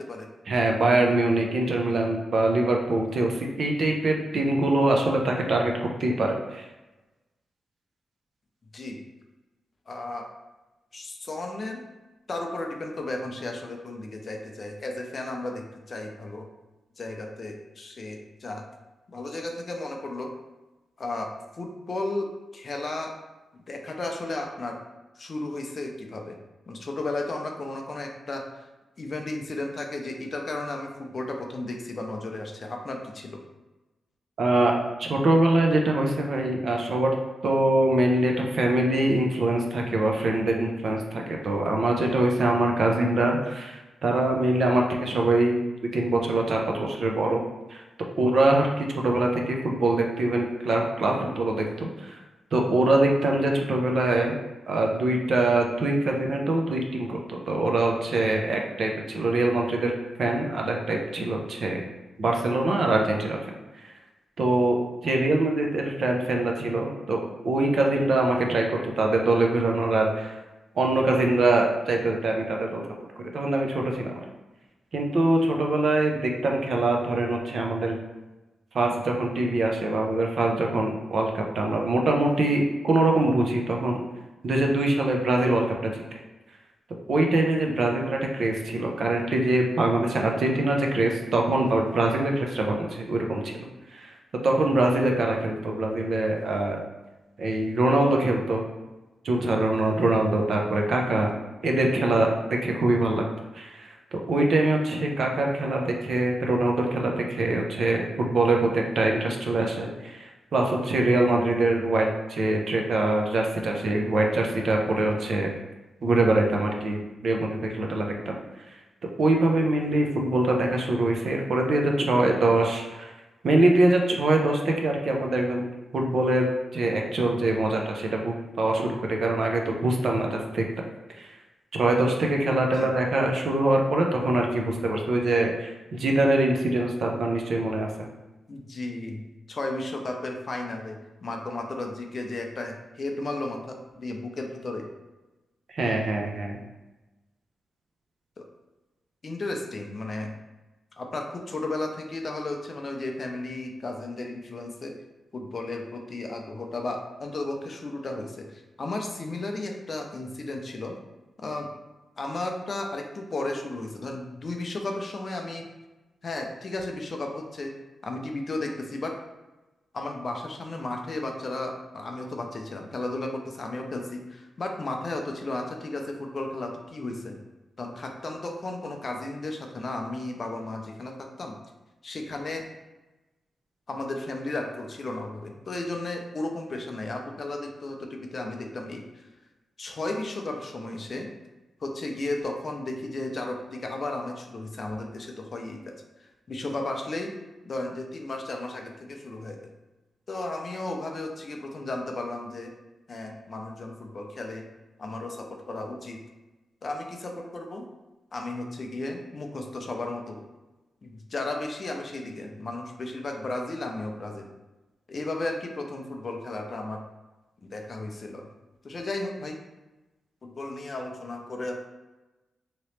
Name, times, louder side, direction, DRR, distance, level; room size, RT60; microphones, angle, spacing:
voice 1, 0.5-6.6 34.4-34.7 35.0-37.1 37.4-45.6 45.9-47.4 47.7-47.8 48.2-52.1 52.5-54.3 54.7-59.9 60.2-61.8 62.2-63.4 64.4-64.8 65.0-70.4 70.8-72.8 73.2-74.2 74.9-78.0 78.7-84.0 84.4-85.9 87.1-94.1 94.4-96.8 97.4-98.6 99.2-101.3 101.6-103.2 103.5-115.5 116.0-118.3 119.2-123.1 123.4-125.6 125.9-126.5 126.7-130.7 131.2-131.3 131.7-137.9 145.7-146.6, right 2 dB, 55° right, 1 dB, 0.5 m, -24 dB
voice 2, 9.9-10.3 10.9-11.8 12.3-16.5 17.0-18.6 19.1-20.3 21.0-21.3 21.6-23.1 23.5-24.8 25.2-26.4 26.7-28.6 29.0-33.4 132.7-132.9 138.5-139.2 139.5-141.0 141.2-144.9 148.4-148.5 149.2-150.3 151.0-154.9 155.3-160.9 161.4-161.7 162.2-165.6 166.2-167.7 168.0-169.2 169.9-177.3 177.8-181.5 182.0-182.6 183.9-189.2 189.8-191.3 191.8-195.9 196.2-197.3 197.6-199.7 200.3-202.7 203.1-204.7 205.0-206.2 206.8-207.9 208.3-210.4 211.0-214.5 215.1-217.0 217.6-218.5 218.8-219.6 220.4-221.8, left 2 dB, 35° left, 2 dB, 0.4 m, -34 dB
2.9 x 2.9 x 3.1 m, 1.1 s
wide cardioid pair, 165°, 0 cm